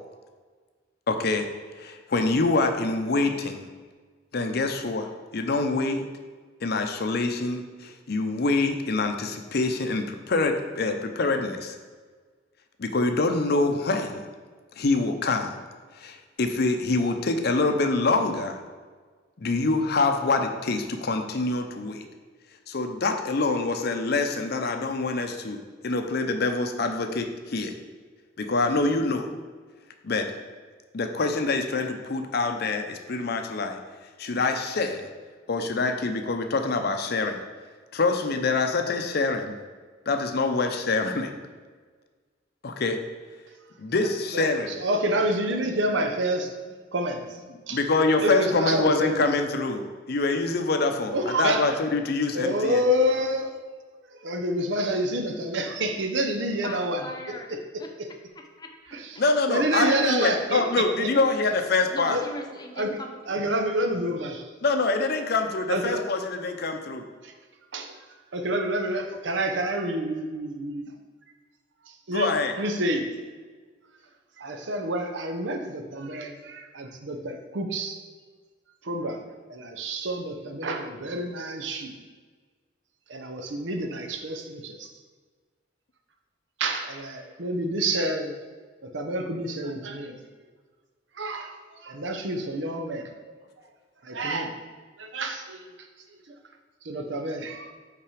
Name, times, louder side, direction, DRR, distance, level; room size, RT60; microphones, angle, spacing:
voice 1, 1.1-1.5 1.8-3.7 4.3-6.0 6.6-11.8 12.8-14.2 14.8-15.6 15.9-18.6 19.4-22.1 22.7-27.7 28.4-29.3 30.0-30.3 30.9-33.8 34.2-35.1 35.5-37.4 37.9-39.6 40.1-41.3 42.6-43.0 43.8-44.7 45.9-46.0 47.7-52.8 59.2-62.2 64.6-67.0 72.1-72.5, left 3 dB, 60° left, 6 dB, 0.6 m, -25 dB
voice 2, 44.3-46.5 46.9-47.4 47.7-47.8 48.2-49.3 51.1-51.6 52.3-53.5 54.1-57.0 58.9-59.2 59.5-61.1 62.1-62.2 62.8-63.0 63.3-64.5 65.7-66.0 67.2-67.3 67.7-68.0 68.3-70.9 71.8-72.3 72.6-73.1 74.4-78.0 78.8-79.2 79.5-82.0 83.1-84.9 86.6-88.4 88.8-90.2 91.1-93.4 94.0-94.6 95.0-95.9 96.3-96.4 96.8-97.7, right 1 dB, 75° right, 5 dB, 0.7 m, -28 dB
voice 3, 56.6-57.9 58.4-58.9 61.2-61.3 61.8-63.8, left 1 dB, 20° left, 3 dB, 0.7 m, -39 dB
5.7 x 4.2 x 4.9 m, 1.5 s
head